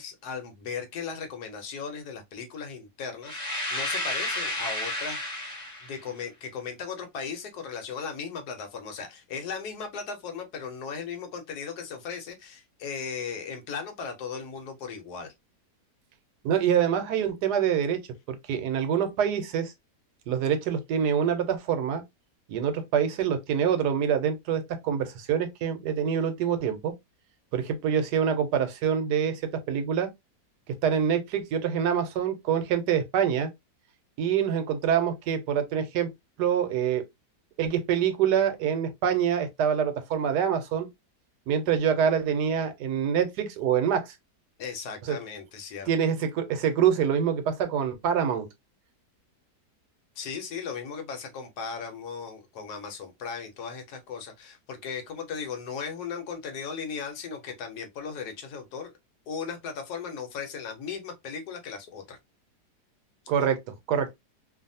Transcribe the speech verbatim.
al ver que las recomendaciones de las películas internas no se parecen a otras de come- que comentan otros países con relación a la misma plataforma. O sea, es la misma plataforma, pero no es el mismo contenido que se ofrece eh, en plano para todo el mundo por igual. No, y además hay un tema de derechos, porque en algunos países los derechos los tiene una plataforma y en otros países los tiene otro. Mira, dentro de estas conversaciones que he tenido el último tiempo, por ejemplo, yo hacía una comparación de ciertas películas que están en Netflix y otras en Amazon con gente de España y nos encontrábamos que, por darte un ejemplo, eh, X película en España estaba en la plataforma de Amazon, mientras yo acá la tenía en Netflix o en Max. Exactamente, cierto. Tienes ese, ese cruce, lo mismo que pasa con Paramount. Sí, sí, lo mismo que pasa con Paramount, con Amazon Prime y todas estas cosas, porque es como te digo, no es un contenido lineal, sino que también por los derechos de autor, unas plataformas no ofrecen las mismas películas que las otras. Correcto, correcto.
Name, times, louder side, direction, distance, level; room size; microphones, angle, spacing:
voice 1, 0.0-5.2 5.8-15.3 44.6-45.9 50.2-58.9 59.3-62.2, left 6 dB, 75° left, 1.2 m, -37 dB
sound 1, 3.2-6.0, left 1 dB, 25° left, 0.9 m, -31 dB
voice 2, 16.4-18.0 18.3-19.7 20.3-22.0 22.5-26.9 27.5-30.1 30.8-33.5 34.2-36.1 36.4-37.0 37.6-40.9 41.5-44.1 45.0-45.2 45.9-48.5 63.3-63.6 63.9-64.2, right 8 dB, 80° right, 1.2 m, -25 dB
2.6 x 2.5 x 2.6 m
omnidirectional pair, 1.8 m